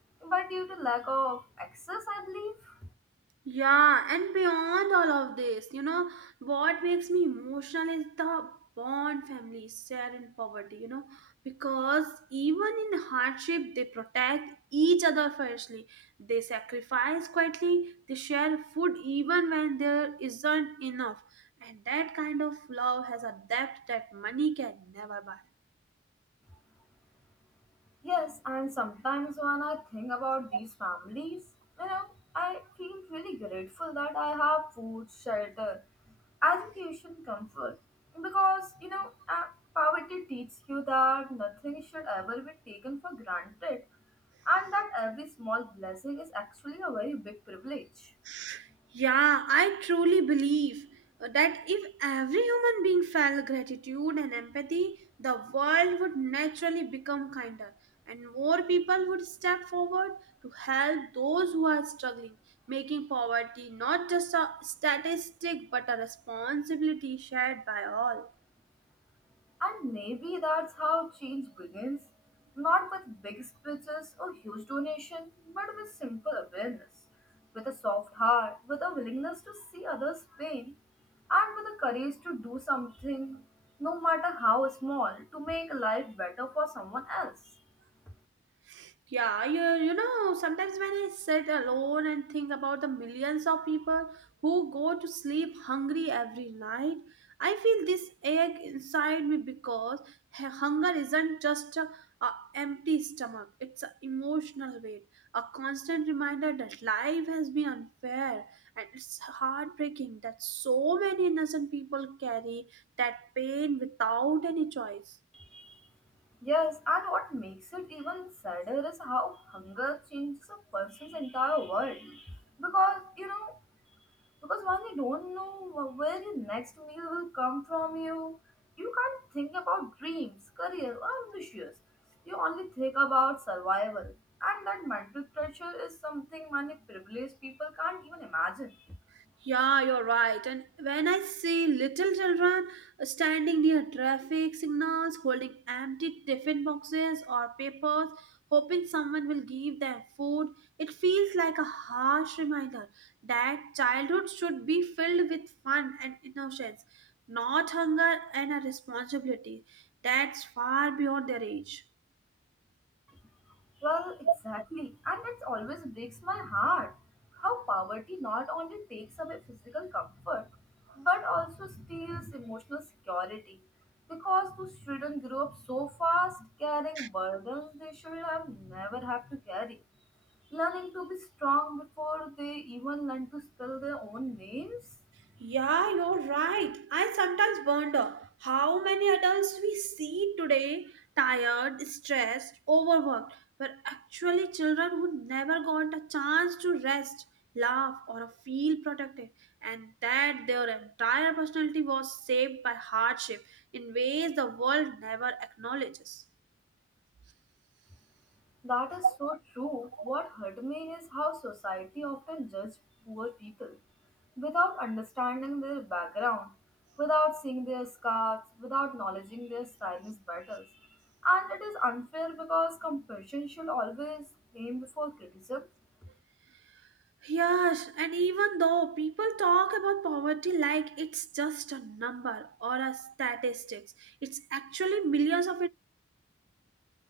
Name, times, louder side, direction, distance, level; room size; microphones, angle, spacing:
voice 1, 0.2-2.8 28.0-31.5 31.8-35.8 36.4-37.8 38.1-43.8 44.4-48.1 69.6-72.0 72.6-76.9 77.5-80.7 81.3-83.4 83.8-87.4 115.3-115.8 116.4-122.3 122.6-123.6 124.4-128.4 128.8-131.7 132.3-134.1 134.4-138.8 163.8-167.0 167.4-170.5 171.0-173.6 174.1-179.8 180.5-184.8 208.6-212.7 213.1-213.8 214.4-216.5 217.0-220.7 221.2-224.3 224.5-225.7, left 1 dB, 5° left, 0.9 m, -33 dB
voice 2, 3.5-11.2 11.5-16.0 16.3-21.2 21.6-25.4 48.3-48.7 48.9-50.9 51.2-57.7 58.1-62.3 62.7-68.3 88.7-97.1 97.4-105.0 105.3-112.6 113.0-115.0 139.4-150.5 150.8-152.9 153.2-156.8 157.3-159.6 160.0-161.8 177.0-177.1 185.4-197.2 197.6-199.3 199.6-203.4 203.7-206.2 209.0-209.1 227.2-235.7, right 6 dB, 80° right, 0.4 m, -30 dB
3.7 x 2.0 x 3.5 m
head